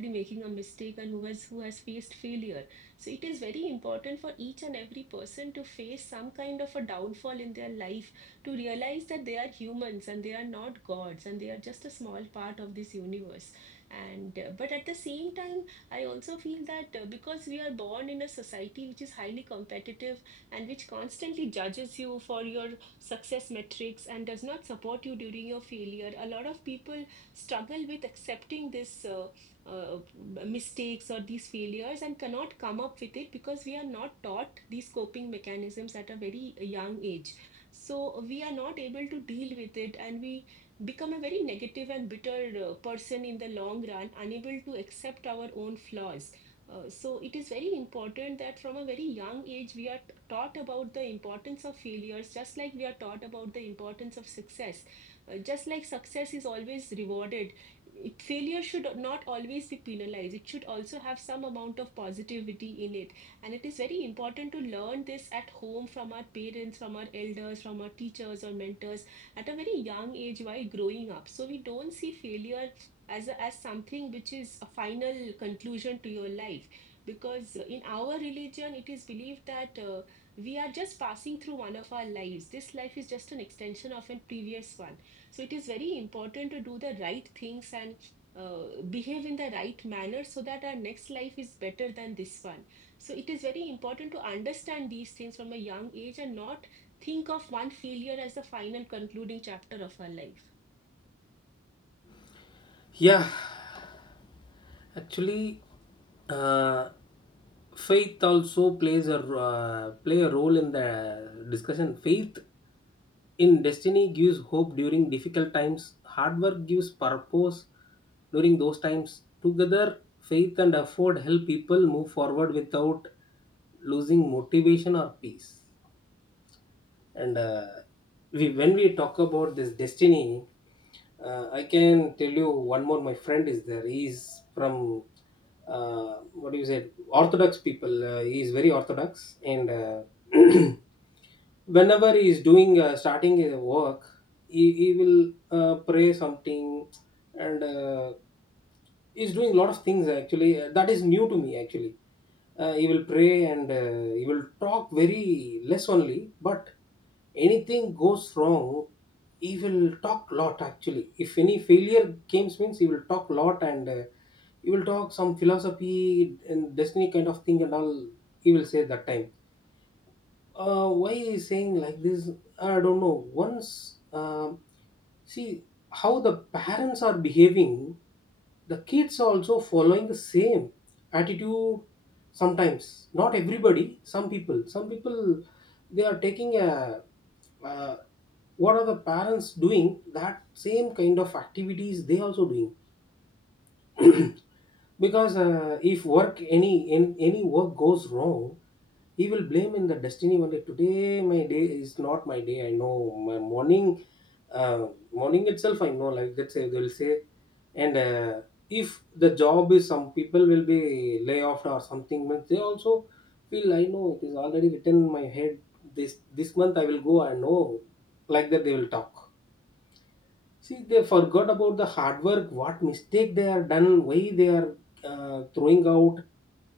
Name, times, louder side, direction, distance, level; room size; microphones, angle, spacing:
voice 1, 0.0-50.0 50.3-100.5, right 4 dB, 35° right, 0.4 m, -38 dB
voice 2, 102.9-104.0 105.0-105.6 106.3-106.9 107.8-112.3 113.4-117.6 118.3-119.2 119.4-120.0 120.3-123.0 123.8-125.4 127.1-127.8 128.3-130.4 131.2-135.0 135.7-140.8 141.7-144.0 144.5-146.8 147.3-148.1 149.2-151.9 152.6-156.6 157.3-158.8 159.4-164.1 164.6-168.1 168.4-169.3 170.6-174.6 175.3-175.6 175.9-178.0 178.7-180.7 181.1-181.8 182.4-185.4 185.9-187.0 187.6-188.0 188.6-192.7 194.0-194.3 195.0-198.6 199.2-204.0 204.5-207.2 207.7-208.4 208.7-213.0 213.5-215.6 216.0-217.8 218.3-219.1 220.7-224.7 225.0-226.2, left 3 dB, 25° left, 0.4 m, -24 dB
4.0 x 3.0 x 4.0 m
head